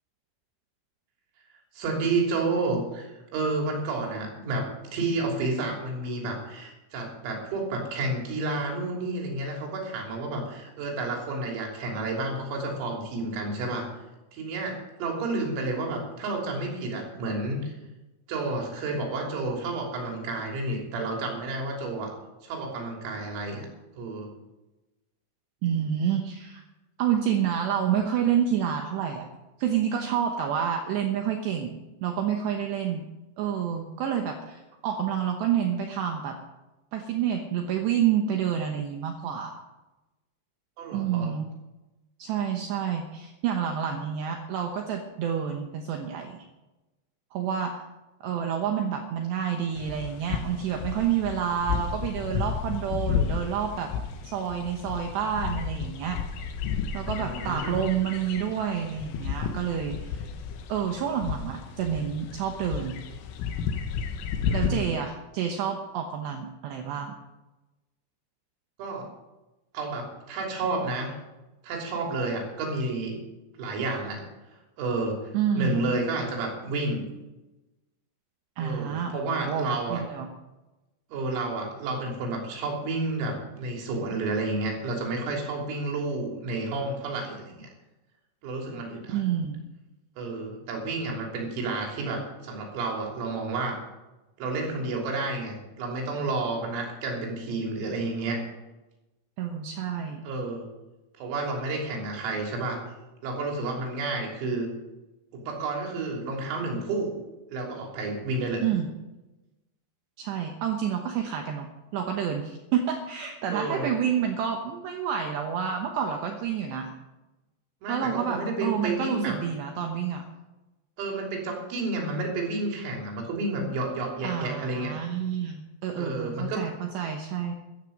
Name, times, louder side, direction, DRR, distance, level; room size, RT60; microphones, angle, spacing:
voice 1, 1.8-13.9 14.3-17.8 18.3-22.1 22.4-23.7 24.0-24.3 40.8-41.3 57.1-57.8 64.4-64.9 68.8-69.1 69.7-71.1 71.6-73.2 73.6-74.2 74.8-77.1 78.6-80.0 81.1-87.7 88.4-89.2 90.2-93.8 94.4-98.5 100.2-100.7 101.2-102.8 103.2-104.7 105.3-107.1 107.5-108.6 113.5-113.9 117.8-119.4 121.0-125.0 126.0-126.6, right 2 dB, 90° right, 0 dB, 5.9 m, -30 dB
voice 2, 25.6-26.6 27.0-29.3 29.6-33.1 33.4-36.4 36.9-39.6 40.9-41.5 42.2-46.4 47.3-47.8 48.2-53.9 54.2-56.2 56.9-60.3 60.7-62.9 64.5-67.1 68.9-69.0 75.3-75.8 78.6-79.1 79.5-79.6 79.9-80.3 89.1-89.6 99.4-100.2 108.6-108.9 110.2-116.9 117.9-120.2 124.2-127.5, right 8 dB, 70° right, 3 dB, 2.9 m, -28 dB
sound 1, 49.7-64.7, left 6 dB, 90° left, 3.8 m, -32 dB
15.0 x 13.0 x 5.3 m, 1.0 s
omnidirectional pair, 5.9 m